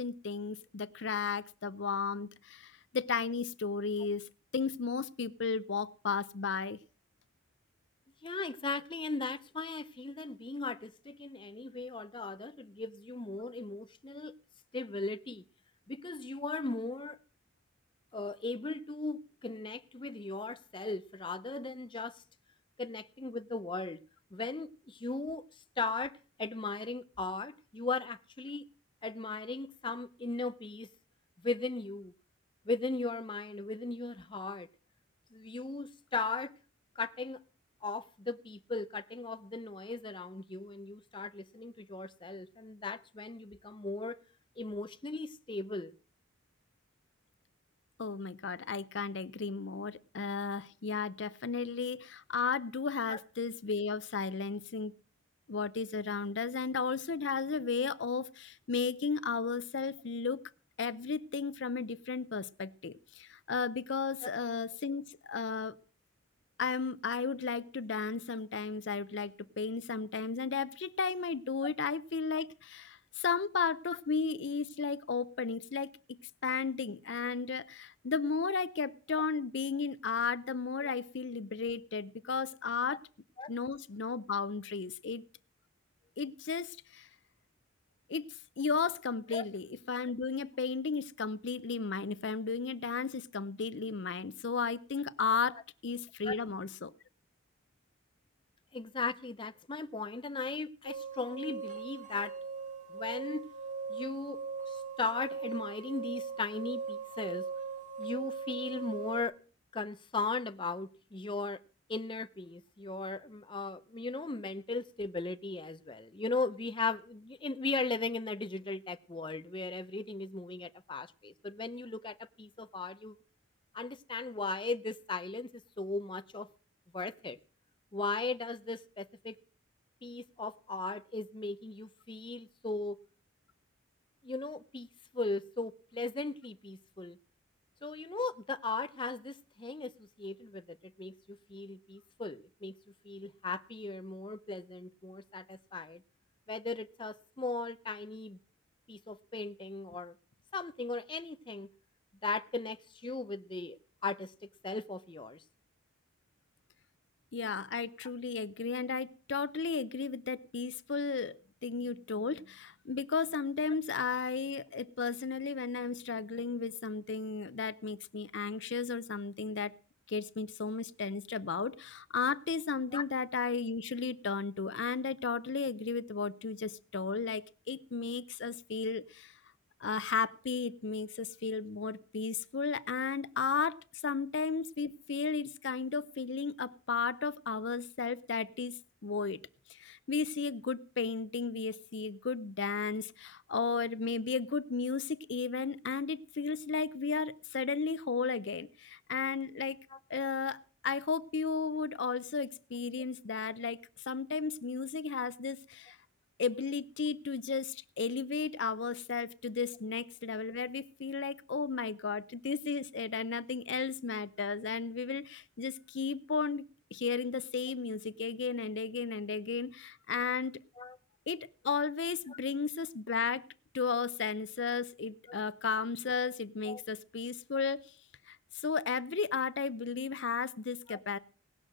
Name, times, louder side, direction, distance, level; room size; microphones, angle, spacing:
voice 1, 0.0-4.2 4.5-6.8 48.0-54.9 55.5-60.4 60.8-65.7 66.6-83.0 83.5-85.2 86.2-87.1 88.1-88.3 88.6-96.9 157.3-169.7 170.1-179.3 179.8-188.8 189.0-199.8 200.1-200.6 200.8-203.8 204.1-206.0 206.4-216.6 216.9-220.6 221.3-223.4 223.7-227.8 228.3-231.2, left 5 dB, 70° left, 0.6 m, -34 dB
voice 2, 8.2-14.4 14.7-15.4 15.9-17.2 18.1-22.2 22.8-24.0 24.3-25.4 25.8-28.7 29.0-30.9 31.4-32.1 32.7-34.7 35.3-36.5 37.0-37.4 37.8-44.2 44.6-45.9 53.1-53.2 64.2-64.3 80.8-80.9 83.4-83.5 89.3-89.4 96.2-96.3 98.7-102.3 102.9-103.5 103.9-104.4 104.7-107.5 108.0-109.3 109.7-111.6 111.9-123.2 123.7-126.5 126.9-127.4 127.9-129.4 130.0-133.0 134.2-134.9 135.1-137.2 137.8-142.7 143.0-146.0 146.5-148.4 148.9-150.1 150.5-151.7 152.2-154.3 154.6-155.4 172.9-173.0 199.9-200.0 220.8-221.0 226.7-226.8 230.9-231.0, left 3 dB, 25° left, 0.6 m, -37 dB
sound 1, 100.8-109.2, right 5 dB, 40° right, 2.0 m, -40 dB
18.5 x 6.5 x 7.6 m
head